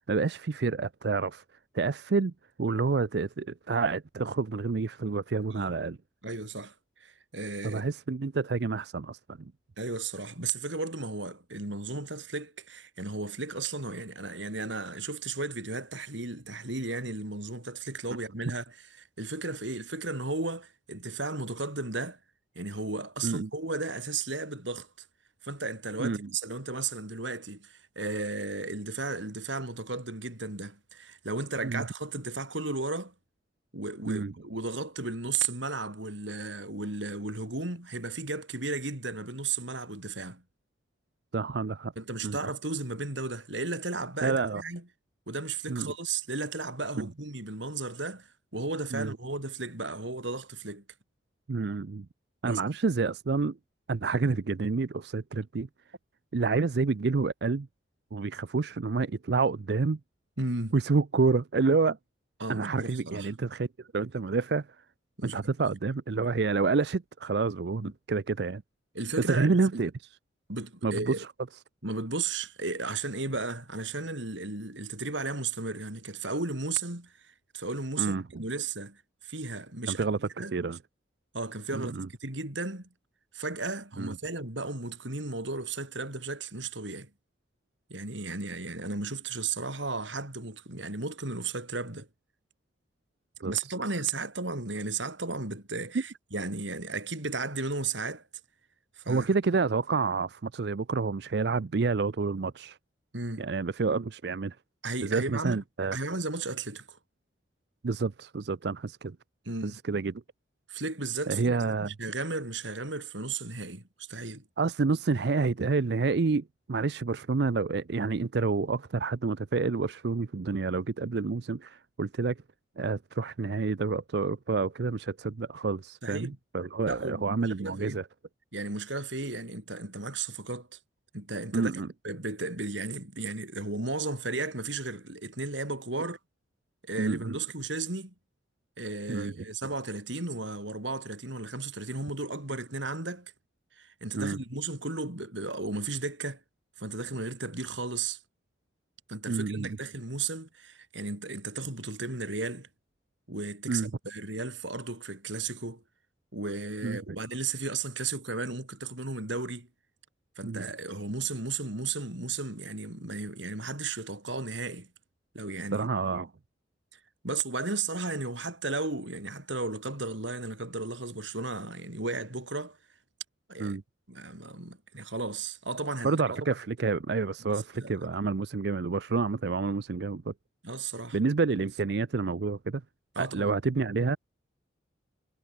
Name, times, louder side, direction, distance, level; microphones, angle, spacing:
voice 1, 0.1-1.4 1.7-2.3 2.6-6.0 7.6-9.5 23.2-23.5 26.0-26.3 31.6-31.8 34.1-34.3 41.3-41.9 42.2-42.4 44.2-44.6 45.7-45.9 47.0-47.1 48.9-49.1 51.5-52.1 52.4-53.6 53.9-55.7 56.3-57.7 58.1-60.0 60.7-62.0 62.5-63.7 63.9-64.7 65.2-68.6 69.3-70.2 70.8-71.3 78.0-78.4 79.9-80.8 81.7-82.1 84.0-84.2 93.4-93.5 95.9-96.0 99.1-102.8 103.4-104.6 105.0-106.0 107.8-109.2 109.6-110.1 111.3-111.9 114.6-122.4 122.8-128.0 131.5-131.9 137.0-137.4 139.1-139.3 144.2-144.4 149.3-149.8 153.7-153.9 156.8-157.2 160.4-160.6 165.7-166.3 173.6-173.8 176.0-180.3 181.1-182.8 183.2-184.2, right 4 dB, 60° right, 0.5 m, -28 dB
voice 2, 6.2-6.7 7.0-7.9 9.8-22.2 22.6-24.9 25.4-33.1 33.7-40.4 42.0-44.8 45.3-50.8 52.4-52.6 60.4-60.7 62.4-63.3 65.2-65.4 67.7-67.9 69.0-69.6 70.5-71.2 71.8-79.0 79.2-80.6 81.3-81.9 82.2-82.9 83.3-87.1 87.9-92.1 93.4-98.2 99.0-99.3 103.1-103.5 104.8-105.6 105.9-107.0 109.5-110.0 110.7-111.6 111.8-114.4 125.3-125.4 126.0-126.4 126.9-128.0 128.5-130.8 131.1-131.7 132.0-136.2 136.8-138.1 138.8-143.3 143.8-146.4 146.8-148.2 149.1-152.7 153.3-155.8 156.3-159.7 160.4-164.9 165.3-165.9 167.2-172.8 173.5-173.8 174.1-176.2 177.5-178.0 180.6-181.2 183.2-183.5, right 3 dB, 80° right, 5.1 m, -34 dB
head